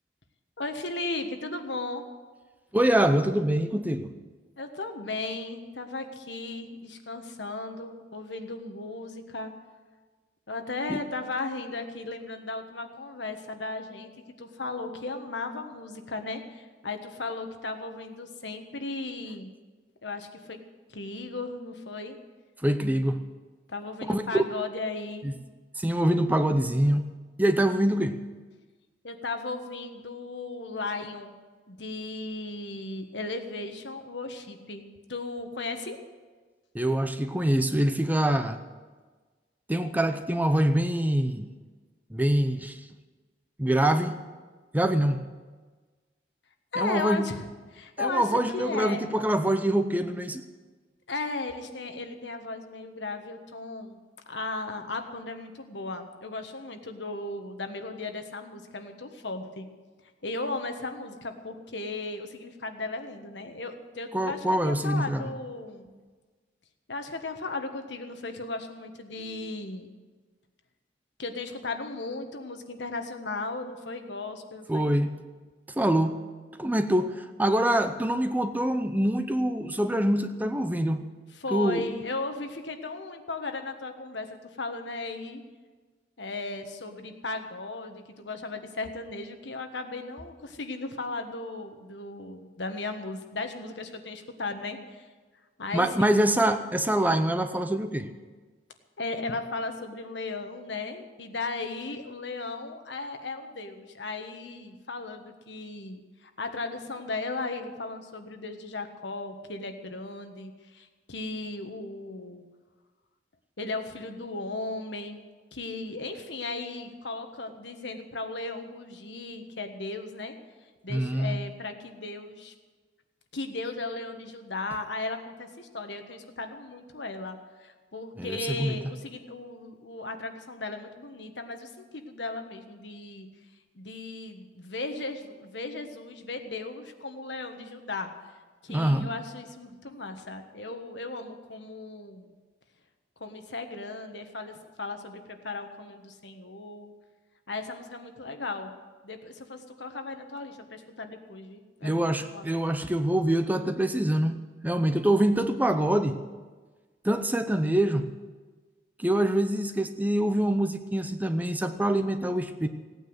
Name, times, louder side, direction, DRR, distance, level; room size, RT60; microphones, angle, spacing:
voice 1, 0.6-2.1 4.6-9.5 10.5-14.1 14.4-19.5 20.0-20.6 20.9-22.2 23.7-25.3 29.0-31.3 31.7-34.8 35.1-36.0 46.7-47.4 47.7-49.1 51.1-54.0 54.3-59.7 60.2-65.9 66.9-70.0 71.2-74.9 81.3-85.4 86.2-95.1 95.6-96.2 99.0-112.4 113.6-115.2 115.5-120.3 120.8-122.5 123.3-133.3 133.7-138.1 138.6-142.3 143.2-146.9 147.5-148.7 149.0-152.5, left 3 dB, 75° left, 6 dB, 1.5 m, -36 dB
voice 2, 2.7-4.1 10.9-11.0 22.6-23.2 24.1-24.2 25.2-25.3 25.8-27.1 27.4-28.2 36.7-38.6 39.7-41.5 42.1-42.8 43.6-44.2 44.7-45.2 46.8-47.3 48.0-50.4 64.1-65.2 74.7-75.1 75.8-76.2 76.6-81.0 81.5-81.8 95.7-98.1 120.9-121.4 128.2-128.7 138.7-139.1 151.8-156.2 157.0-158.0 159.0-162.7, right 1 dB, 10° right, 9 dB, 0.7 m, -25 dB
17.0 x 9.3 x 8.0 m, 1.4 s
head